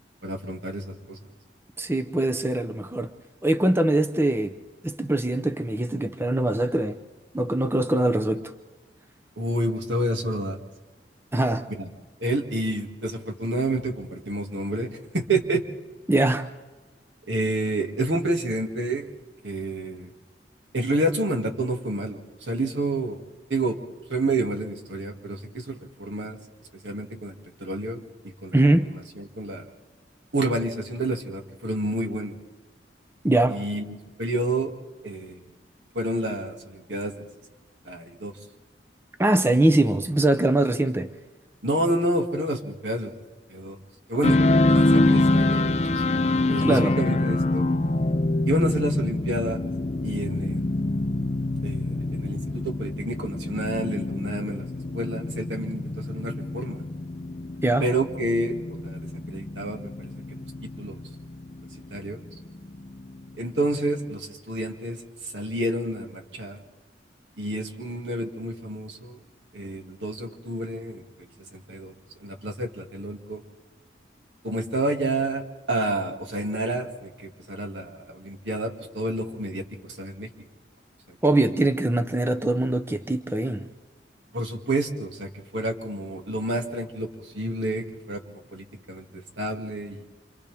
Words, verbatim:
para afrontar esas cosas. Sí, puede ser a lo mejor. Oye, cuéntame de este, de este presidente que me dijiste que planeó una masacre. No, no conozco nada al respecto. Uy, Gustavo de Sorda. Ajá, Mira, él y desafortunadamente compartimos nombre. ya, Eh, es un presidente que en realidad su mandato no fue malo. O sea, él hizo, digo, soy medio mal en historia, pero sí que hizo reformas, especialmente con el petróleo y con la ujú, transformación, con la urbanización de la ciudad, que fueron muy buenos. ya, Y en su periodo eh, fueron las Olimpiadas del sesenta y dos. Ah, hace añísimo. Sí pensaba que era más reciente. No, no, no, fueron las Olimpiadas del sesenta y dos. Que bueno, masacre sí hubo muchísimo. Pero Claro. específicamente de esto, iban a hacer las Olimpiadas y en el, eh, en el Instituto Politécnico Nacional, en la UNAM, en las escuelas, él también intentó hacer una reforma, Ya. pero que, o sea, desacreditaba, me parece que los títulos universitarios. Entonces los estudiantes salieron a marchar y es un evento muy famoso, eh, el dos de octubre del sesenta y dos, en la plaza de Tlatelolco. Como estaba ya, ah, o sea, en aras de que empezara la Olimpiada, pues todo el ojo mediático estaba en México. O sea, Obvio, que, tiene que mantener a todo el mundo quietito ahí. por supuesto, o sea, que fuera como lo más tranquilo posible, que fuera como políticamente estable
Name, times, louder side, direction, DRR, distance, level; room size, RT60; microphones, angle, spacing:
voice 1, 0.2-1.2 9.4-10.6 11.8-11.9 12.2-15.6 17.3-19.1 19.4-20.1 20.7-23.2 23.5-23.8 24.1-26.4 26.8-27.3 27.6-28.0 28.4-28.6 28.9-29.7 30.3-32.4 33.5-33.9 34.2-34.7 35.0-35.4 35.9-37.3 37.8-38.3 41.6-43.1 43.5-43.8 44.1-44.4 44.7-46.1 46.5-47.7 48.5-49.6 50.0-50.6 51.6-54.6 54.9-56.8 57.8-59.0 59.3-61.0 61.9-62.2 63.4-65.0 65.3-66.6 67.4-69.2 69.5-71.0 71.5-71.9 72.2-73.4 74.4-80.3 81.1-81.2 84.3-90.0, right 1 dB, 85° right, 2 dB, 2.2 m, -29 dB
voice 2, 1.8-3.1 3.4-4.6 4.8-7.0 7.3-8.5 11.3-11.7 16.1-16.5 28.5-28.9 33.2-33.6 39.2-41.1 46.6-47.0 57.6-57.9 81.2-83.7, right 1 dB, 15° right, 9 dB, 0.7 m, -22 dB
sound 1, 44.2-64.2, left 2 dB, 35° left, 0.5 m, -26 dB
28.5 x 26.0 x 3.5 m, 1.3 s
head